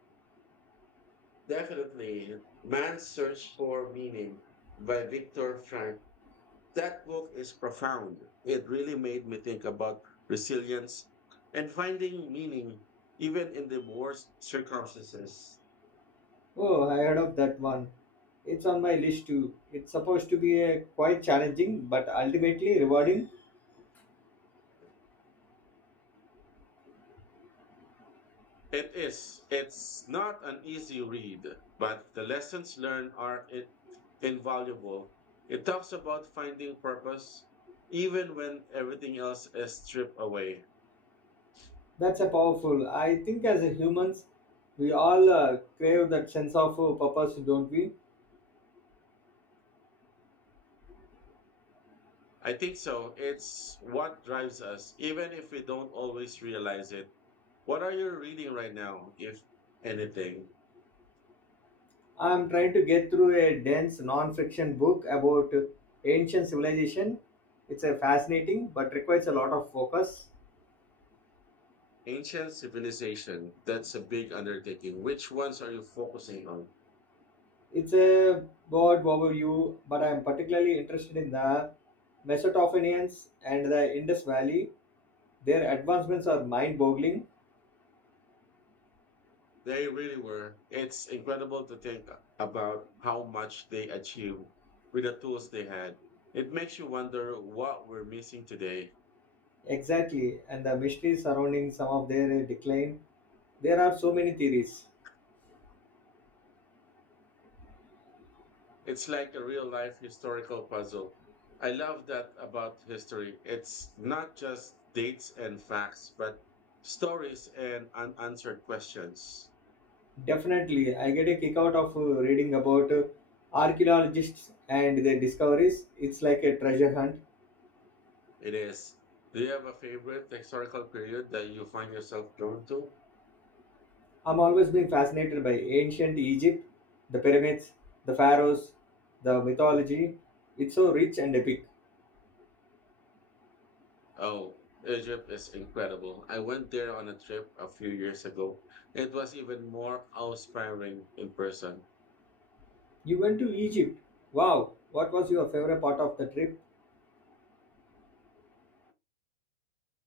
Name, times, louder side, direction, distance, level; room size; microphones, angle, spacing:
voice 1, 1.5-4.4 4.8-6.0 6.7-11.0 11.5-12.8 13.2-15.6 24.8-24.9 28.7-33.7 34.2-35.1 35.5-37.4 37.9-40.6 41.6-41.7 52.4-57.1 57.7-59.4 59.8-60.5 72.1-76.7 89.6-94.5 94.9-96.0 96.3-98.9 108.8-111.1 111.6-116.4 116.8-119.5 128.4-128.9 129.3-132.9 144.2-144.6 144.8-151.8, left 5 dB, 85° left, 0.8 m, -36 dB
voice 2, 16.6-17.9 18.5-23.3 42.0-44.1 44.8-47.9 62.2-65.7 66.0-67.2 67.7-70.2 77.7-81.7 82.2-83.1 83.4-84.7 85.4-87.3 99.7-103.0 103.6-104.8 120.2-123.1 123.5-127.2 134.2-136.6 137.1-137.7 138.0-138.6 139.2-140.1 140.6-141.6 153.0-153.9 154.3-154.7 154.9-156.5, left 2 dB, 5° left, 0.6 m, -26 dB
4.0 x 2.5 x 2.2 m
hypercardioid pair, 115°, 34 cm